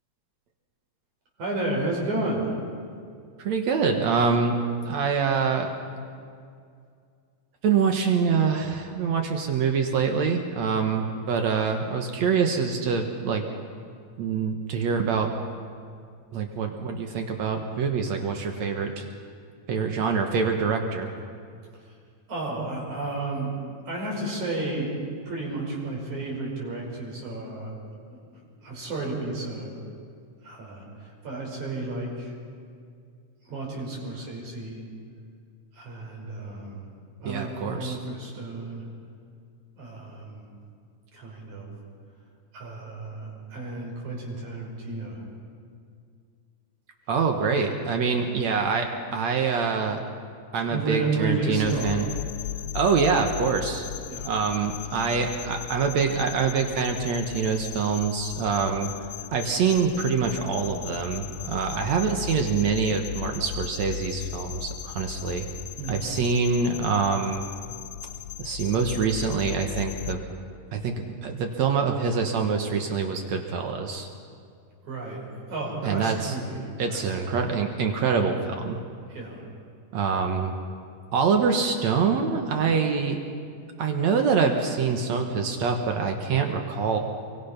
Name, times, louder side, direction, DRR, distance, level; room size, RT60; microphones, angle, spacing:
voice 1, 1.4-2.5 22.3-23.5 23.9-25.0 25.3-27.7 28.1-28.2 28.6-29.7 30.4-32.3 33.5-34.8 35.7-36.9 37.2-38.9 39.8-40.4 41.1-41.7 42.5-45.2 48.2-48.4 50.7-51.9 54.1-54.3 65.8-66.2 74.8-75.2 75.5-77.0 79.1-79.5, right 2 dB, 85° right, -3 dB, 7.2 m, -32 dB
voice 2, 3.4-4.6 4.8-5.7 7.6-13.5 14.2-15.3 16.3-19.1 19.7-21.1 37.2-38.0 47.1-50.0 50.5-52.1 52.7-53.9 54.2-58.9 59.3-65.5 65.9-67.5 68.4-70.2 70.7-70.9 71.2-74.1 75.8-76.4 76.8-78.8 79.9-80.6 81.1-83.2 83.8-87.0, right 5 dB, 70° right, 4 dB, 2.6 m, -25 dB
sound 1, 51.6-70.2, left 13 dB, 80° left, 1.2 m, -37 dB
27.5 x 23.5 x 5.9 m, 2.3 s
omnidirectional pair, 3.3 m